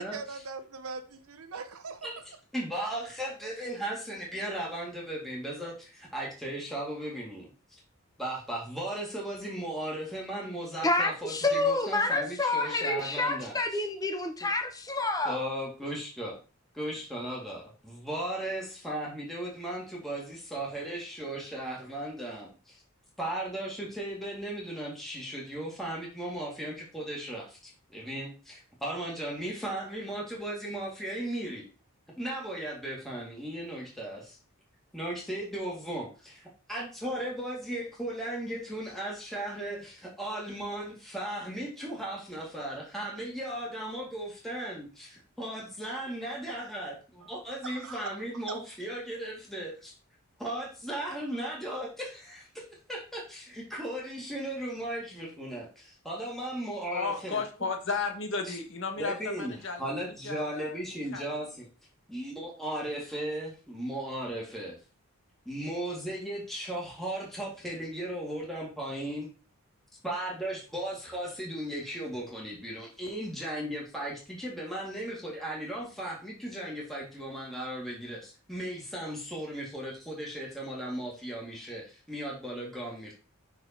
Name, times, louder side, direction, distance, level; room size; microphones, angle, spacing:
voice 1, 0.0-2.2 47.2-47.3 47.6-48.6, right 4 dB, 80° right, 0.8 m, -41 dB
voice 2, 2.5-7.5 8.2-13.9 14.4-14.5 15.2-16.4 16.7-22.8 23.2-31.6 32.2-34.4 34.9-49.9 50.4-57.4 58.4-58.6 59.0-61.5 62.1-64.8 65.5-69.3 70.0-83.1, right 1 dB, ahead, 2.1 m, -36 dB
voice 3, 10.8-15.4, left 2 dB, 15° left, 0.8 m, -28 dB
voice 4, 56.9-59.9 60.2-60.8 61.1-61.3, left 4 dB, 60° left, 1.3 m, -33 dB
5.9 x 4.9 x 4.4 m
head